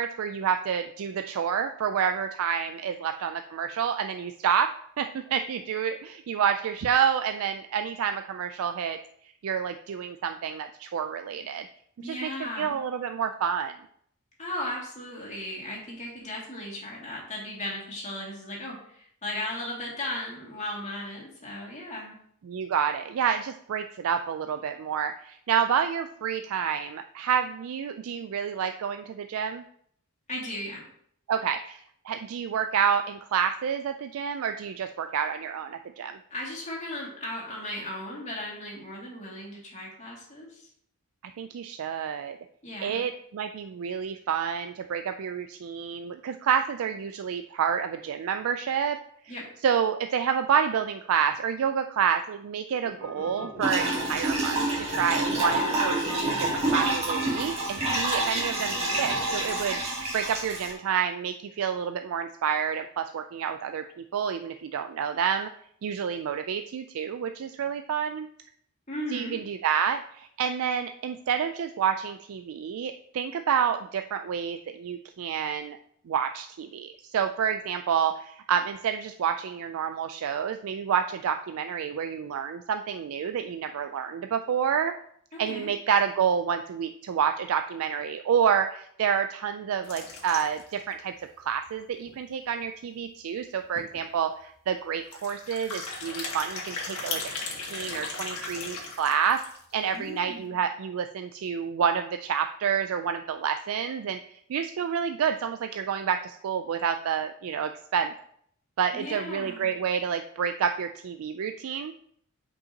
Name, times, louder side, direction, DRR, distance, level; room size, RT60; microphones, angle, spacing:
voice 1, 0.0-4.7 5.0-9.0 9.4-11.7 12.0-12.3 12.6-13.7 22.4-29.6 31.3-36.2 41.4-42.4 42.8-49.0 49.2-49.3 49.6-63.8 64.1-65.5 65.8-68.3 69.1-75.8 76.1-84.9 85.4-97.2 97.7-99.4 99.7-108.1 108.8-111.9, right 7 dB, 70° right, 7 dB, 0.3 m, -29 dB
voice 2, 12.0-12.8 14.4-22.2 30.3-30.8 36.3-40.7 42.6-43.0 49.3-49.4 58.2-58.6 68.9-69.4 85.3-85.7 99.9-100.6 108.9-109.7, left 1 dB, 30° left, -3 dB, 2.2 m, -36 dB
sound 1, 52.8-59.6, right 1 dB, 55° right, 2.6 m, -40 dB
sound 2, 53.6-60.7, right 2 dB, 30° right, 1.6 m, -28 dB
sound 3, 89.8-90.8 91.2-91.3 91.5-91.6 92.1-92.2 93.4-93.5 93.8-94.0 95.1-99.7, left 3 dB, 75° left, 1.7 m, -36 dB
8.4 x 5.3 x 2.8 m, 0.66 s
head